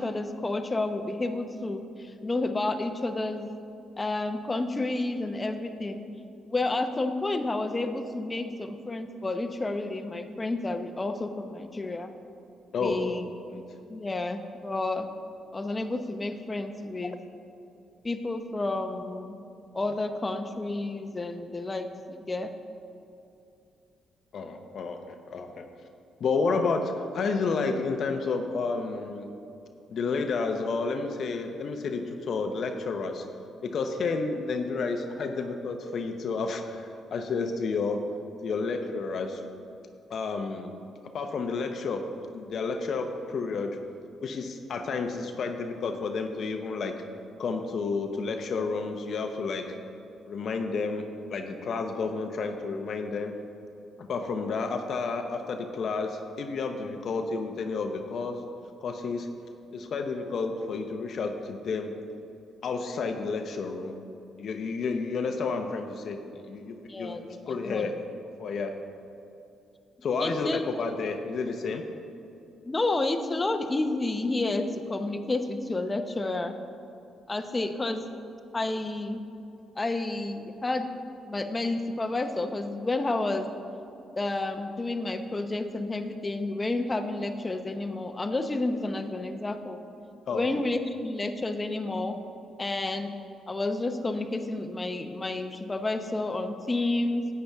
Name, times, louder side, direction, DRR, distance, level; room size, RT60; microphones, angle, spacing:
voice 1, 0.0-3.5 4.0-6.0 6.4-12.1 12.8-13.2 13.9-15.1 15.5-17.2 18.0-19.4 19.7-22.5 66.9-67.9 70.2-70.7 72.6-76.5 77.3-78.0 78.5-79.2 79.8-80.9 81.3-83.5 84.2-89.8 90.3-92.2 92.6-93.1 93.5-97.3, left 2 dB, 25° left, 8 dB, 0.8 m, -30 dB
voice 2, 12.7-13.1 13.5-13.6 24.3-25.6 26.2-29.3 29.9-33.3 33.6-38.0 38.4-39.4 40.1-40.7 41.1-42.0 42.3-43.7 44.2-46.9 47.4-49.6 50.3-51.0 51.3-53.3 54.0-58.4 58.8-59.3 59.7-61.9 62.6-64.0 64.4-67.9 68.4-68.7 70.0-71.8 90.3-90.5, left 4 dB, 60° left, 5 dB, 0.7 m, -31 dB
11.5 x 8.7 x 3.5 m, 2.7 s
supercardioid pair, 60°, 0 cm